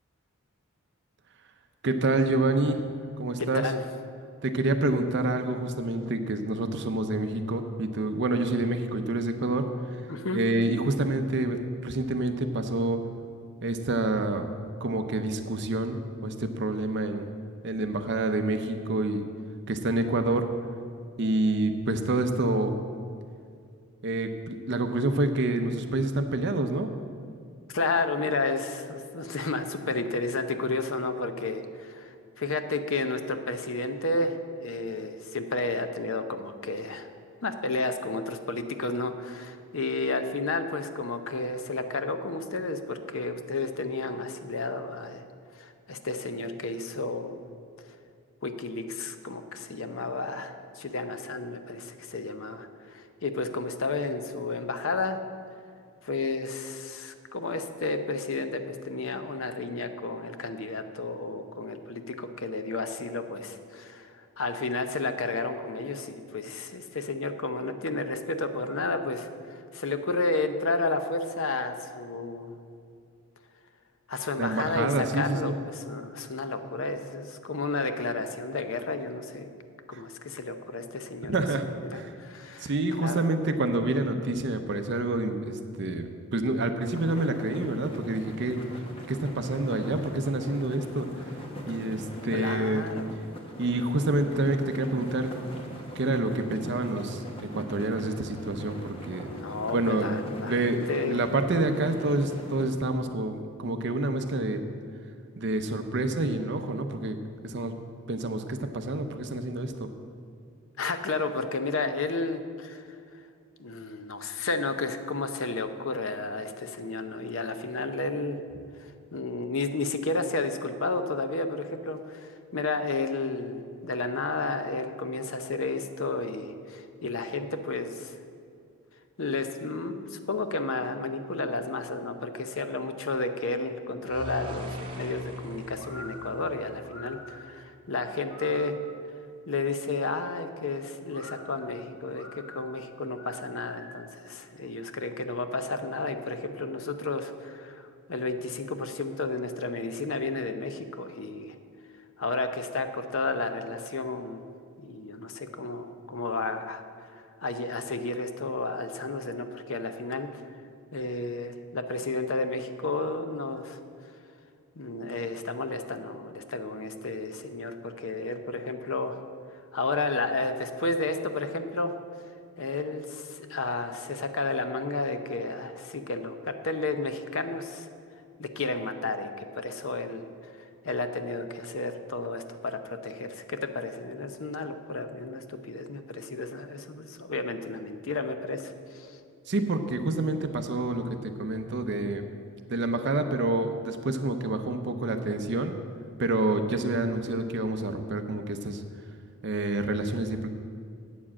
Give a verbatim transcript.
¿Qué tal, Giovanni? ¿Cómo ¿Qué estás? tal? Te quería preguntar algo justamente que nosotros somos de México y tú, bueno, yo soy de México y tú eres de Ecuador, Ujú. eh, y justamente recientemente pasó esta como que discusión o este problema en, en la Embajada de México y que está en Ecuador y pues todo esto, eh, la conclusión fue que nuestros países están peleados, ¿no? Claro, mira, es, es un tema súper interesante y curioso, ¿no? Porque fíjate que nuestro presidente eh, siempre ha tenido como que unas peleas con otros políticos, ¿no? Y al final, pues como que se la cargó con ustedes porque ustedes tenían asileado a, a este señor que hizo Wikileaks, como que se llamaba Julian Assange, me parece que se llamaba. Y pues como estaba en su embajada, pues como este presidente pues tenía una riña con el candidato o con el político que le dio asilo, pues al final se la cargaron con ellos y pues este señor como no tiene respeto por nada, pues se le ocurre entrar a la fuerza a su a su La embajada y embajada, sí, sí, sí. sacarlo, pues no, es una locura, es, es como una declaración de guerra, yo no sé cómo es que se le ocurre a este señor eso, pero Sí, nada. justamente cuando vi la noticia me pareció algo, este, pues no- al principio no me la creí, ¿verdad? Porque dije, ¿qué, qué está pasando allá? ¿Por qué están haciendo esto? Y este, Claro. y justamente también te quería preguntar qué era lo que pensaban los ecuatorianos de esta situación, porque, No, pues la, bueno, la de, de la gente, parte de acá todos, todos estábamos como, como que una mezcla de, de sorpresa y enojo, ¿no? Porque estamos, pensamos, ¿qué está pasando? ¿Por qué están haciendo esto? ah, claro, porque mira, él, mm, no sé, ¿no? Que, cómo se le ocurre a este señor, ¿no? Y a la final él mm, ni, ni siquiera se ha disculpado todavía, por ejemplo, mira, él de la nada, él comienza a hacer esto y, y la gente pues les, mm, supongo que ma- manipula las masas, ¿no? Porque se habla mucho de que él controla los medios de comunicación en Ecuador y a la final la gente le dice, ay, que es- le sacó a México, de que con México no pasa nada. Entonces ellos creen que no va a pasar nada y, por ejemplo, nosotros el veinticinco por ciento de nuestra medicina viene de México y ahora que está cortada la relación y yo no sé cómo, cómo va a, a seguir esto alzándose, ¿no? Porque a la final eh, la presidenta de México nos mm, eh, está molesta, ¿no? Molesta con este señor porque él, por ejemplo, ahora la- eh, después de esto, por ejemplo, él s- ah, se saca de la manga de que ah, sí que los carteles mexicanos le quieren matar y que por eso él, él ha tenido que hacer todo esto para protegerse. ¿Qué te parece? Mira, es una locura, una estupidez, me ha parecido eso, eso es obviamente una mentira, me parece. Sí, porque justamente pasó lo que te comento de, de la embajada, pero después como que bajó un poco la tensión, pero ya se había anunciado que íbamos a romper como que estas eh, relaciones dipl-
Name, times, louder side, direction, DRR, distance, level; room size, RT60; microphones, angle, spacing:
voice 1, 1.8-2.8 3.2-3.7 4.4-10.0 10.3-13.1 13.6-14.6 14.8-17.3 17.6-19.3 19.7-20.5 21.2-22.8 24.0-26.9 74.4-75.6 79.9-80.0 81.3-82.2 82.6-88.7 89.1-92.9 93.6-95.4 95.9-99.3 99.7-100.2 100.4-104.6 105.4-107.8 108.1-109.9 189.5-192.3 192.7-195.8 196.2-198.8 199.4-200.5, right 2 dB, 50° right, 7 dB, 0.6 m, -28 dB
voice 2, 3.4-3.8 10.1-10.4 27.7-37.1 37.4-45.2 45.5-47.4 48.4-55.2 56.0-72.5 74.1-79.5 79.9-81.4 81.8-82.7 83.0-83.3 92.3-93.1 99.3-100.5 100.9-101.2 110.8-112.9 113.6-118.4 118.8-128.2 129.2-138.8 139.5-142.3 142.5-151.6 152.2-154.5 154.8-156.8 157.1-160.5 160.9-163.8 164.8-169.2 169.7-171.9 172.6-177.9 178.4-180.2 180.6-189.2, left 3 dB, 65° left, 9 dB, 0.7 m, -32 dB
sound 1, 86.8-102.7, equal, 25° left, 1.1 m, -41 dB
sound 2, 134.0-137.2, left 1 dB, 25° right, 1.0 m, -40 dB
sound 3, 135.8-139.1 141.1-144.2, left 1 dB, 50° left, 1.8 m, -47 dB
8.5 x 7.3 x 7.4 m, 2.3 s
head